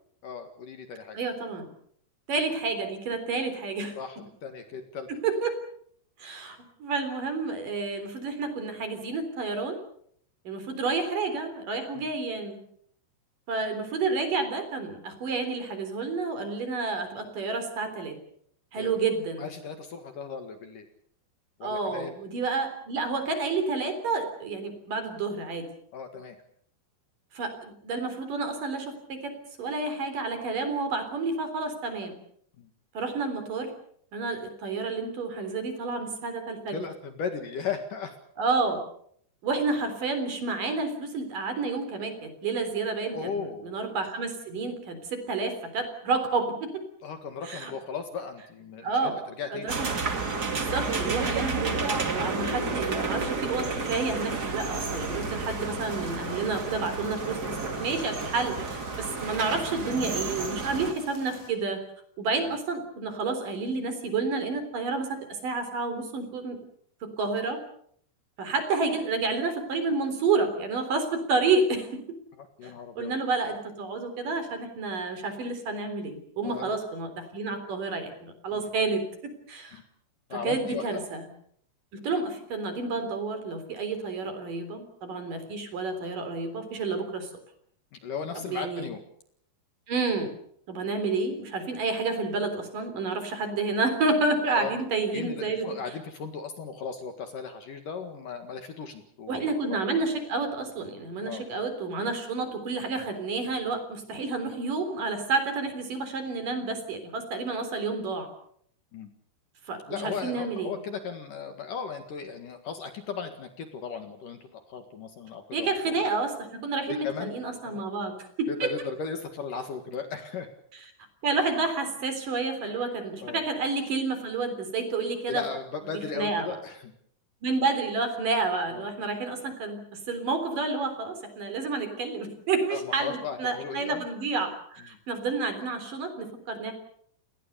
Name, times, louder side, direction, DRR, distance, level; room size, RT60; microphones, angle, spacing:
voice 1, 0.2-1.2 4.0-5.1 11.9-12.1 18.8-18.9 19.4-20.9 21.6-22.1 25.9-26.4 32.6-32.7 36.7-38.2 43.1-43.7 47.0-49.1 49.4-50.0 52.3-52.5 72.4-73.1 76.4-76.7 78.5-78.7 79.7-79.8 80.3-81.0 87.9-89.0 94.5-94.7 95.1-99.8 101.2-101.4 108.9-109.1 109.9-115.9 116.9-117.4 117.6-117.8 118.5-120.5 122.6-122.7 123.2-123.4 125.3-126.9 128.7-128.9 132.7-134.0, left 6 dB, 55° left, 7 dB, 3.0 m, -36 dB
voice 2, 1.1-1.7 2.3-4.0 5.1-5.6 6.2-9.8 10.4-12.6 13.5-18.1 18.7-19.5 21.6-25.7 27.3-32.2 32.9-33.7 34.1-36.8 38.4-38.8 39.4-46.8 47.4-47.7 48.8-49.2 49.5-50.0 50.5-61.8 62.2-66.6 67.0-67.6 68.4-71.9 72.6-79.1 79.5-79.8 80.4-81.2 81.9-87.3 88.3-88.9 89.9-90.3 90.7-95.7 99.3-108.3 109.7-110.7 115.5-118.7 121.2-125.4 125.9-126.6 127.4-136.7, right 3 dB, 50° right, 8 dB, 5.0 m, -30 dB
sound 1, 49.7-60.9, right 3 dB, 30° right, 1.9 m, -31 dB
sound 2, 54.8-61.5, left 2 dB, 30° left, 7.5 m, -49 dB
30.0 x 19.5 x 6.9 m, 0.66 s
omnidirectional pair, 5.1 m